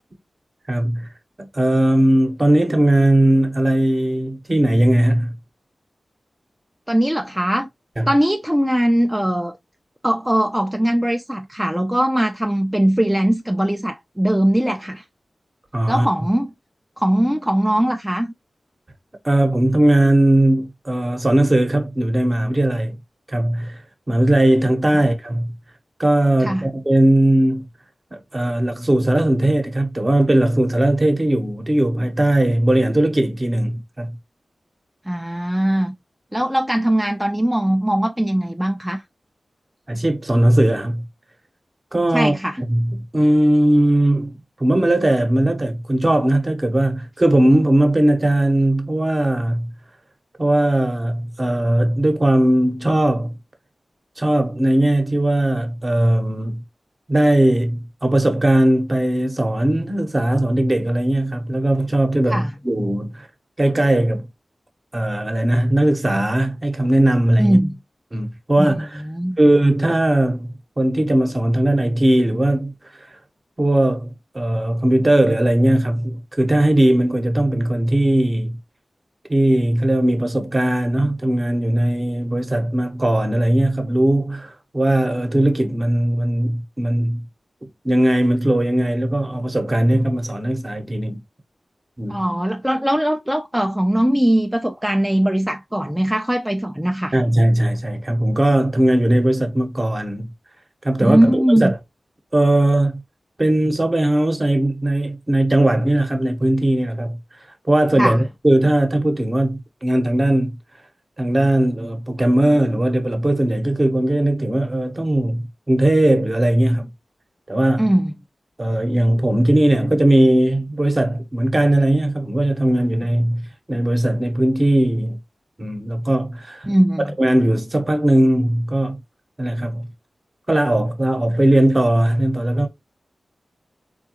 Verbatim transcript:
ครับเอ่มตอนนี้ทำงานอะไรที่ไหนยังไงฮะตอนนี้เหรอคะตอนนี้ครับทำงานเอ่อเออเออออกจากงานบริษัทค่ะแล้วก็มาทำเป็นฟรีแลนซ์กับบริษัทเดิมนี่แหละค่ะอ๋แล้วของอของของน้องล่ะคะเอ่อผมทำงานเอ่อสอนหนังสือครับอยู่ในมหาวิทยาลัยครับมหาวิทยาลัยทางใต้ครับก็จะค่ะเป็นเอ่อหลักสูตรสารสนเทศครับแต่ว่ามันเป็นหลักสูตรสารสนเทศที่อยู่ที่อยู่ภายใต้บริหารธุรกิจอีกทีหนึ่งครับ อ่าแล้วแล้วการทำงานตอนนี้มองมองว่าเป็นยังไงบ้างคะอาชีพสอนหนังสือครับก็ใช่ค่ะอืมผมว่ามันแล้วแต่มันแล้วแต่คุณชอบนะถ้าเกิดว่าคือผมผมมาเป็นอาจารย์เพราะว่าเพราะว่าเอ่อด้วยความชอบชอบในแง่ที่ว่าเอ่อได้เอาประสบการณ์ไปสอนนักศึกษาสอนเด็กๆอะไรเงี้ยครับแล้วก็ชอบที่แบบค่ะอยู่ใกล้ๆกับเอ่ออะไรนะนักศึกษาให้คำแนะนำอะไรอืมเงี้ย อืมเพราะอืว่าคือมถ้าคนที่จะมาสอนทางด้านไอทีหรือว่าพวกเอ่อคอมพิวเตอร์หรืออะไรเงี้ยครับคือถ้าให้ดีมันควรจะต้องเป็นคนที่ที่เขาเรียกว่ามีประสบการณ์เนาะทำงานอยู่ในบริษัทมาก่อนอะไรเงี้ยครับรู้ว่าเออธุรกิจมันมันมันยังไงมันโฟลว์ยังไงแล้วก็เอาประสบการณ์เนี้ครับมาสอนนักศึกษาอีกทีหนึ่งอืมอ๋อแล้วแล้วแล้วแล้วแล้วเอ่อของน้องมีประสบการณ์ในบริษัทก่อนไหมคะค่อยไปสอนนะคะอ่าใช่ใช่ใช่ครับผมก็ทำงานอยู่ในบริษัทมาก่อนครับแต่อืว่าก็เป็นบริษัท มเออเป็นซอฟต์แวร์เฮาส์ในในในจังหวัดนี่แหละครับในพื้นที่นี่แหละครับเพราะว่าส่วนใหญ่ค่ะคือถ้าถ้าพูดถึงว่างานทางด้านทางด้านเอ่อโปรแกรมเมอร์หรือว่า developer ส่วนใหญ่ก็คือคนก็จะนึกถึงว่าเออต้องกรุงเทพหรืออะไรเงี้ยครับแต่ว่าอืมเอออย่างผมที่นี่เนี่ยก็จะมีบริษัทเหมือนกันอะไรเงี้ยครับผมก็จะทำงานอยู่ในในบริษัทในพื้นที่อืมแล้วก็อืก็ทำมงานอยู่สักพักหนึ่งก็นั่นแหละครับ ก็ลาออกลาออกไปเรียนต่อเรียนต่อแล้วก็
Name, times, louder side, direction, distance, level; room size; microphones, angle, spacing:
voice 1, 0.7-1.1 1.4-5.3 8.0-8.1 15.7-16.1 19.2-23.0 23.3-25.5 26.0-27.7 28.1-34.2 39.9-41.1 41.9-42.3 42.7-49.7 50.4-53.4 54.2-56.6 57.1-63.3 63.6-64.3 64.9-67.6 68.1-69.0 69.4-73.1 73.6-78.6 79.3-87.2 87.6-91.2 92.0-92.2 97.1-100.3 100.8-101.8 102.3-103.0 103.4-107.2 107.7-110.6 111.2-116.9 117.5-117.9 118.6-125.2 125.6-126.7 127.2-129.0 129.4-129.9 130.5-132.7, right 1 dB, 30° right, 0.8 m, -18 dB
voice 2, 6.9-7.7 8.1-9.6 10.0-15.0 15.9-16.5 17.0-18.3 26.4-26.7 35.1-36.0 36.3-39.0 42.1-42.6 62.3-62.5 67.4-67.8 68.6-69.4 92.1-97.1 101.0-101.7 108.0-108.2 117.8-118.1 126.7-127.1, right 1 dB, 5° right, 0.3 m, -20 dB
3.7 x 2.3 x 2.8 m
wide cardioid pair, 65°, 0 cm